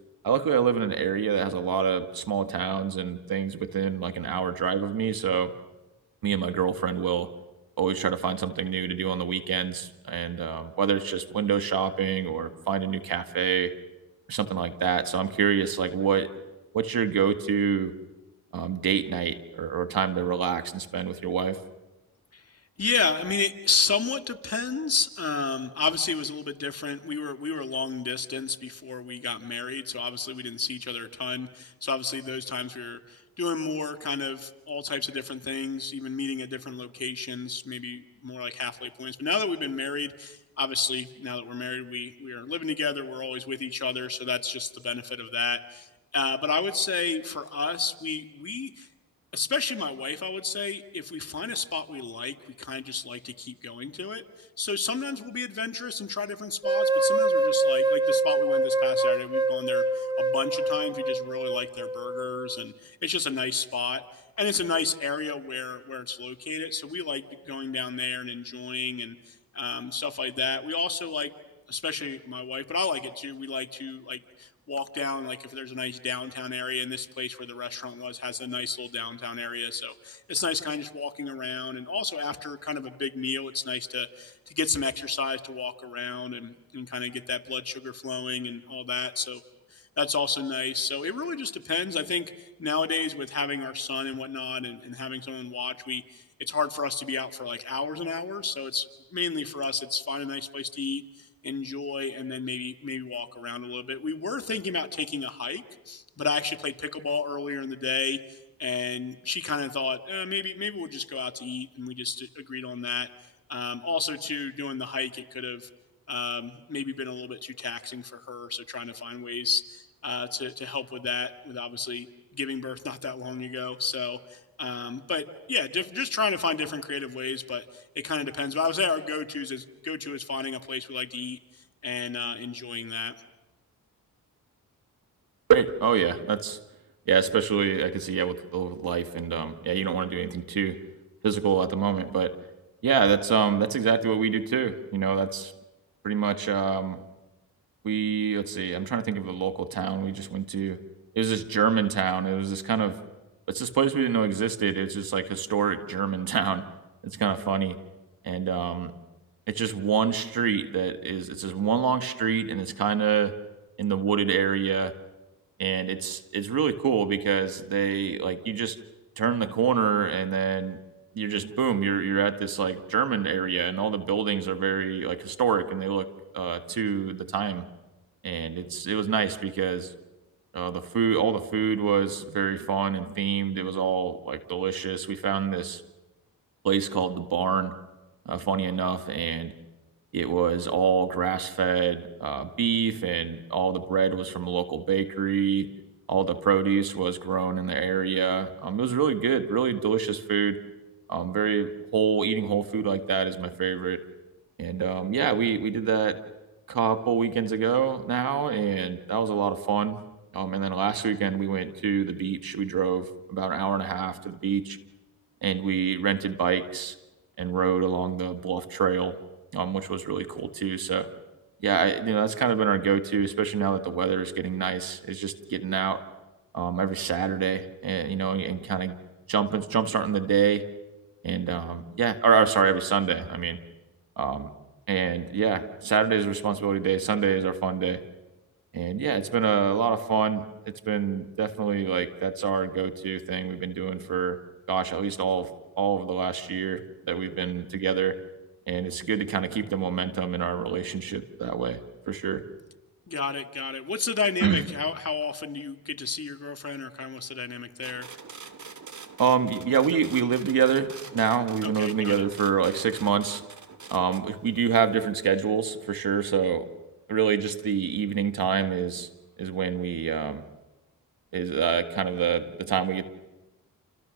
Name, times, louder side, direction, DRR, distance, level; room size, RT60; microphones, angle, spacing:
voice 1, 0.2-5.5 6.2-7.3 7.8-13.7 14.3-16.3 16.7-17.9 18.5-21.6 135.5-136.6 137.1-140.8 141.2-142.3 142.8-145.5 146.0-147.0 147.8-150.8 151.1-153.0 153.5-156.6 157.0-157.8 158.2-158.9 159.5-163.3 163.8-164.9 165.6-168.8 169.2-170.8 171.1-176.1 176.3-177.6 178.2-179.9 180.5-185.8 186.6-187.7 188.3-189.5 190.1-195.7 196.1-200.6 201.1-204.0 204.6-206.2 206.7-210.0 210.3-214.8 215.4-217.0 217.4-219.1 219.5-221.1 221.6-226.0 226.5-229.0 229.3-230.6 231.2-233.6 234.2-234.5 234.9-238.0 238.7-240.5 240.9-244.4 244.7-245.5 245.8-248.2 248.7-251.8 252.1-252.4 254.4-254.6 259.2-263.4 263.9-266.7 267.1-269.1 269.4-270.4 271.3-273.0, right 7 dB, 75° right, 10 dB, 1.9 m, -26 dB
voice 2, 22.3-48.9 49.3-64.0 64.4-71.3 71.7-89.4 89.7-113.1 113.5-115.7 116.1-122.1 122.3-133.1 253.1-258.1 261.6-262.3, left 5 dB, 40° left, 8 dB, 2.1 m, -31 dB
sound 1, 56.6-62.6, right 2 dB, 10° right, 2.0 m, -25 dB
sound 2, 257.8-266.4 267.6-267.7, right 5 dB, 50° right, 2.7 m, -45 dB
29.0 x 29.0 x 6.6 m, 1.1 s
cardioid pair, 55°, 36 cm